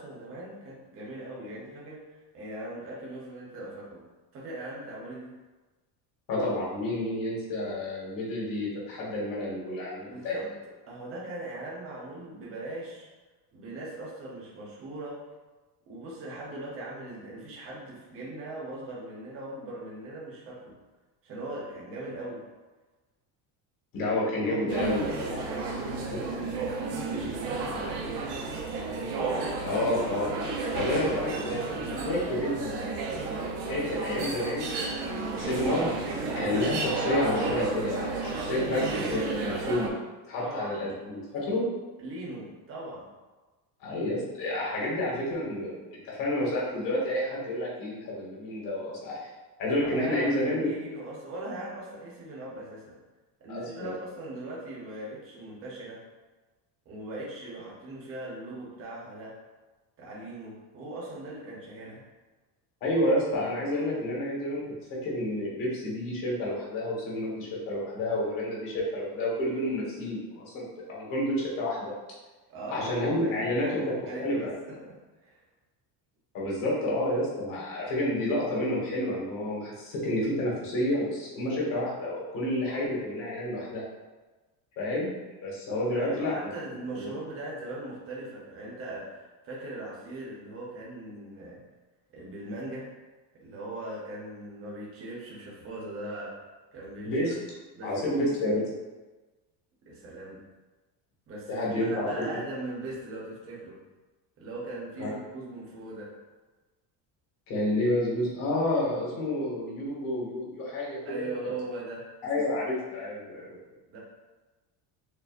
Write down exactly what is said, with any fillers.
زمان كانت جميلة أوي، يعني أنت فاكر؟ يعني أنا متأكد مليون في المية إن أنت تبقى فاكره. فاكر إعلان تعمل؟ اه طبعا، مين مين ينسى ميلودي تتحدى الملل والإعلانات بتاعتها. بالظبط، هو ده كان إعلان معمول ببلاش، بناس أصلا مش مشهورة. وبص لحد دلوقتي عامل ازاي، مفيش حد في جيلنا واصغر مننا واكبر مننا مش فاكره، عشان هو كان جامد قوي. ده هو كان جامد قوي. اه اه كان لها شخصية مشهورة كده، شخصية مجدي كده مرسومة اتحط على اه القديم، فاكره؟ لينو طبعا. اي يا اسطى، الحاجات دي على فكرة م- انت فاهم، لو سألت دلوقتي أي حد يقول لك ايه الهبل ده، مين ده صح؟ عايز اقول لك ان ولا احنا ايام يعرف زمان. ايه لينو اصلا، ولا هيعرف اصلا ايه سيفن اب اساسا. ان سيفن اب اصلا اصلا دلوقتي ما بقتش منتشرة، وما بقتش حاطين فيها اللوجو بتاعها ده بتاع لينو، وهو اصلا ده اللي كان شاهرها. ايوه يا اسطى، انا عايز اقول لك ان انا ايام زمان كنت فاكر ان بيبسي دي شركه لوحدها، وسيفن اب دي شركه لوحدها، وميريندا دي شركه لوحدها، وكل دول منافسين اصلا، هم كل دول شركه واحده، اه عشان هم هم اعلاناتهم براند كانت مختلفة مختلفه. بس. فبالظبط اه يا اسطى، مع على فكره دي لقطه منهم حلوه، ان هو محسسك ان في تنافسيه، بس هم شركه واحده وكل حاجه بيتعمل لها اعلان لوحدها، فاهم؟ بس هو دلوقتي ايوه، لا حتى بقى- المشروبات بتاعت زمان مختلفة، يعني انت فاكر العصير اللي هو كان بالمانجا، اللي هو كان ما بيتشربش بشفاظة ده، كان بيتشرب بيست، عصير بيست بسكوت. يا باشا. يا سلام. بس في حد في ينسى واحد بقى عصير بيست؟ أقدم من بيست لو تفتكره، اللي هو كان فيه ها، بسبوس من فوق ده. كان ليه بسبوس، اه اسمه يوجو، يو, يو حاجه كده. أيوه هو ده. ايوه عرفت، ايوه ايوه. ده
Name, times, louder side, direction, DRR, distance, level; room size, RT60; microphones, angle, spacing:
voice 1, 0.0-4.0 4.3-5.3 10.1-10.5 10.9-13.1 13.5-15.2 15.9-20.8 21.2-22.4 24.0-28.2 40.4-41.0 42.0-43.1 49.8-53.0 53.4-56.0 56.8-59.4 60.0-62.0 72.5-75.0 75.2-75.4 85.9-91.6 92.1-92.9 93.3-96.4 96.7-97.3 97.7-98.4 99.8-100.4 101.3-103.8 104.4-106.1 111.0-112.1 113.9-114.0, right 2 dB, 30° right, -5 dB, 0.9 m, -40 dB
voice 2, 6.3-10.4 23.9-25.0 25.3-25.4 29.6-32.7 33.7-34.7 35.0-35.9 36.3-40.0 40.3-41.7 43.8-49.2 49.6-50.7 53.5-53.9 62.8-64.6 64.9-71.9 72.7-73.7 74.2-74.5 76.3-83.8 84.8-85.1 85.4-86.3 86.9-87.1 97.0-97.3 97.8-98.6 101.5-102.2 105.0-105.1 107.5-111.5 112.2-113.5, left 1 dB, 50° left, -5 dB, 1.5 m, -30 dB
sound 1, 24.7-39.9, right 3 dB, 65° right, 0.8 m, -32 dB
6.6 x 2.2 x 2.5 m, 1.2 s
cardioid pair, 175°, 44 cm